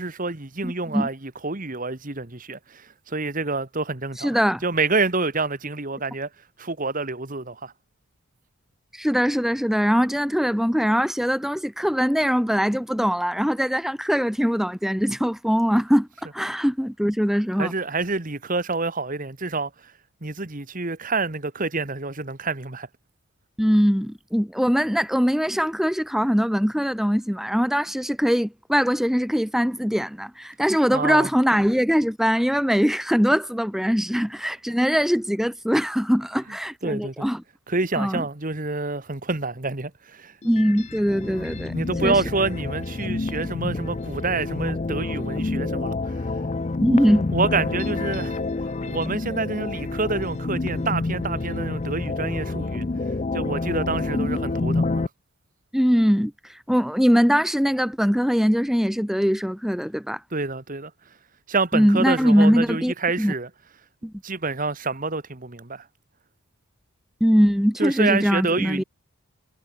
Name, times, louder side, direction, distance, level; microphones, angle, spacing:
voice 1, 0.0-4.4 4.6-6.3 6.6-7.7 17.6-19.7 20.2-22.9 30.9-31.3 36.8-37.2 37.7-40.3 41.7-46.2 47.3-48.4 48.8-52.8 53.3-55.1 60.3-60.9 61.5-63.5 64.2-65.9 67.8-68.8, right 3 dB, 35° right, 1.6 m, -27 dB
voice 2, 0.6-1.1 4.2-4.6 8.9-16.1 16.3-17.7 23.6-37.4 38.0-38.2 40.4-41.7 42.0-42.1 46.8-47.3 55.7-60.2 61.7-63.3 64.0-64.1 67.2-68.8, equal, ahead, 1.3 m, -22 dB
sound 1, 40.4-55.1, left 3 dB, 30° left, 0.5 m, -28 dB
head